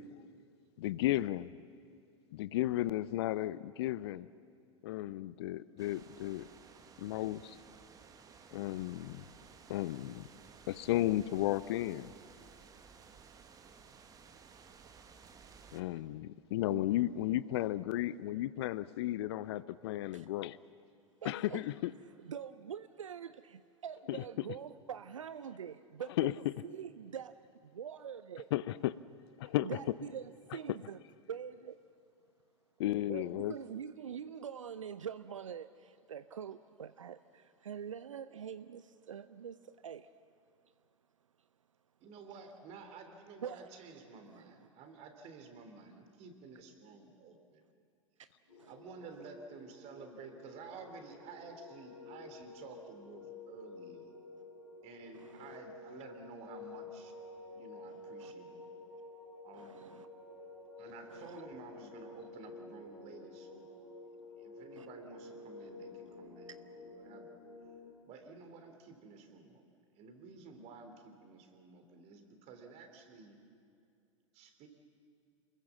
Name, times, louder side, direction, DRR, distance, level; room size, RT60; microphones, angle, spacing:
voice 1, 0.8-1.6 2.3-4.3 4.8-6.5 7.0-7.6 8.5-9.3 9.7-10.3 10.7-12.1 15.7-20.6 21.2-21.9 24.1-24.2 26.2-26.3 28.5-28.9 29.4-29.7 32.8-33.5, left 15 dB, 50° left, 18 dB, 0.6 m, -34 dB
sound 1, 5.8-15.8, right 6 dB, 20° right, 1.5 m, -57 dB
voice 2, 21.2-21.6 22.3-26.3 26.7-28.5 29.6-31.0 31.3-31.8 33.1-40.1 43.4-43.7 44.4-44.7 48.2-48.3 48.6-48.7 55.1-55.6 58.2-58.3 59.6-60.1 61.1-61.4 64.8-64.9, right 8 dB, 75° right, 13 dB, 0.6 m, -45 dB
voice 3, 42.0-47.6 48.7-54.1 54.8-57.1 57.5-58.7 59.4-59.9 60.8-63.7 64.0-67.4 68.0-69.6 70.0-73.4 74.3-74.7, right 4 dB, 40° right, 6 dB, 3.4 m, -52 dB
sound 2, 48.5-67.9, left 3 dB, 75° left, 5.7 m, -51 dB
29.0 x 21.5 x 7.3 m, 2.5 s
figure-of-eight pair, 95°, 17 cm